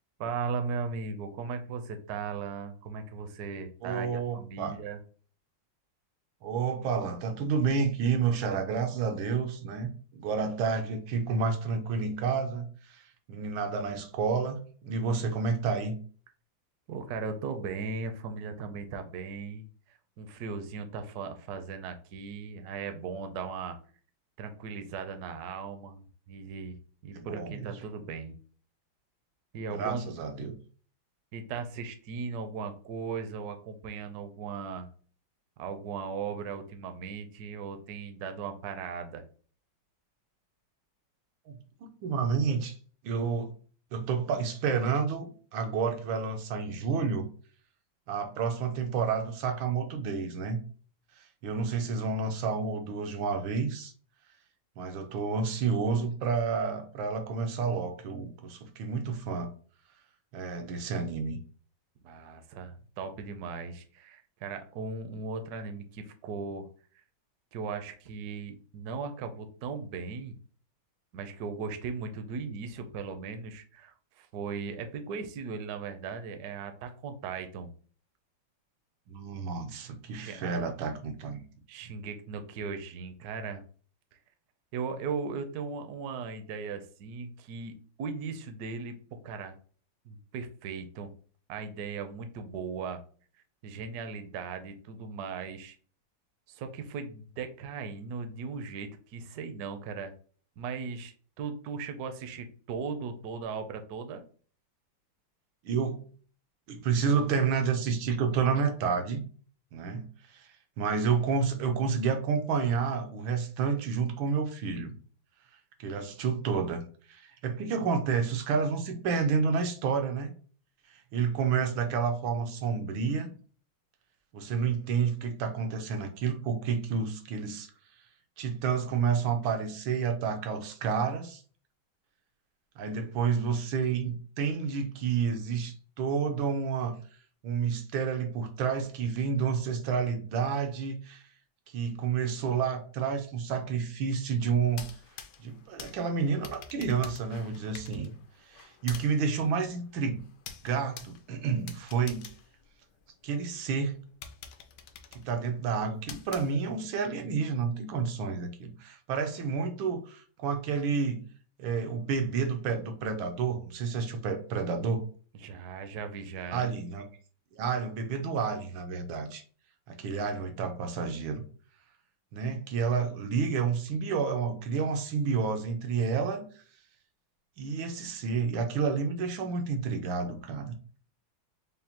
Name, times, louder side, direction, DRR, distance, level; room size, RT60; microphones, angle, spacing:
voice 1, 0.2-5.0 16.9-19.7 20.2-23.8 24.4-28.4 29.5-30.1 31.3-34.9 35.6-39.2 62.0-66.7 67.5-70.3 71.1-77.7 80.1-80.6 81.7-83.6 84.1-84.2 84.7-89.6 90.0-91.1 91.5-93.0 93.6-95.8 96.5-100.1 100.6-104.2 165.4-166.7, right 5 dB, 70° right, 7 dB, 1.0 m, -38 dB
voice 2, 3.8-4.8 6.4-16.0 27.1-27.7 29.7-30.6 41.5-41.6 42.0-42.8 43.0-43.5 43.9-45.3 45.5-47.3 48.1-50.6 51.4-53.9 54.8-59.5 60.3-61.4 79.1-81.4 105.6-106.0 106.7-109.2 109.7-110.5 110.8-114.9 115.8-116.8 117.1-120.3 121.1-123.3 124.3-127.7 128.4-131.4 132.8-137.0 137.4-141.2 141.7-144.9 145.4-148.1 148.5-150.2 150.6-152.2 153.2-154.0 155.1-161.2 161.6-165.0 166.5-167.1 167.5-169.4 169.9-171.4 172.3-176.5 177.6-180.7, right 5 dB, 90° right, 5 dB, 1.5 m, -30 dB
sound 1, 144.6-153.4 153.8-153.9 154.2-157.0, left 7 dB, 75° left, 1.1 m, -48 dB
5.3 x 2.1 x 2.8 m, 0.41 s
omnidirectional pair, 2.1 m